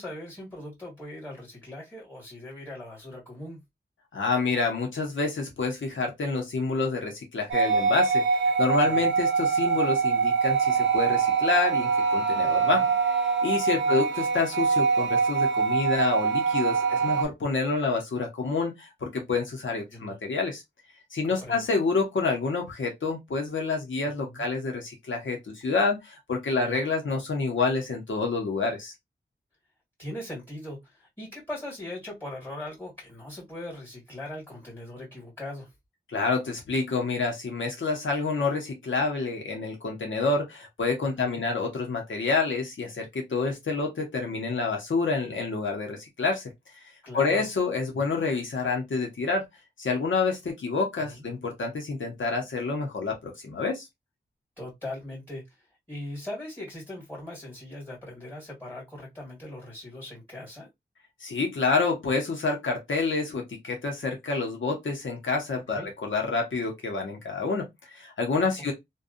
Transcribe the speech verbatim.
Saber si un producto puede ir al reciclaje o si debe ir a la basura común. Ah, mira, muchas veces puedes fijarte en los símbolos de reciclaje del envase. Normalmente estos símbolos indican si se puede reciclar y en qué contenedor va. Y si el producto está sucio con restos de comida o líquidos, es mejor ponerlo en la basura común porque pueden usar otros materiales. Si no estás Comprendo. seguro con algún objeto, puedes ver las guías locales de reciclaje de tu ciudad porque las reglas no son iguales en todos los lugares. Tiene sentido. ¿Y qué pasa si he hecho por error algo que no se puede reciclar al contenedor equivocado? Claro, te explico. Mira, si mezclas algo no reciclable en el contenedor, puede contaminar otros materiales y hacer que todo este lote termine en la basura en, en lugar de reciclarse. Por Claro. eso es bueno revisar antes de tirar. Si alguna vez te equivocas, lo importante es intentar hacerlo mejor la próxima vez. Totalmente. ¿Y sabes si existen formas sencillas de aprender a separar correctamente los residuos en casa? Sí, claro, puedes usar carteles o etiquetas cerca de los botes en casa para Ujú. recordar rápido qué van en cada uno. Algunas ciudades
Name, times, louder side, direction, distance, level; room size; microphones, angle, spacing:
voice 1, 0.0-3.6 8.8-9.0 12.4-12.9 13.7-14.0 17.0-17.1 19.9-20.2 21.2-21.6 24.2-24.5 26.6-26.8 30.0-35.7 41.1-41.4 47.0-47.4 51.0-51.2 54.6-60.7 65.7-65.9 68.4-68.7, left 1 dB, 5° left, 1.7 m, -40 dB
voice 2, 4.1-8.2 8.6-12.8 13.4-20.6 21.1-28.9 36.1-46.5 47.1-49.4 49.8-53.9 61.2-68.7, left 4 dB, 90° left, 0.8 m, -28 dB
sound 1, 7.5-17.3, right 5 dB, 80° right, 0.5 m, -24 dB
2.6 x 2.2 x 2.4 m
wide cardioid pair, 95°, 19 cm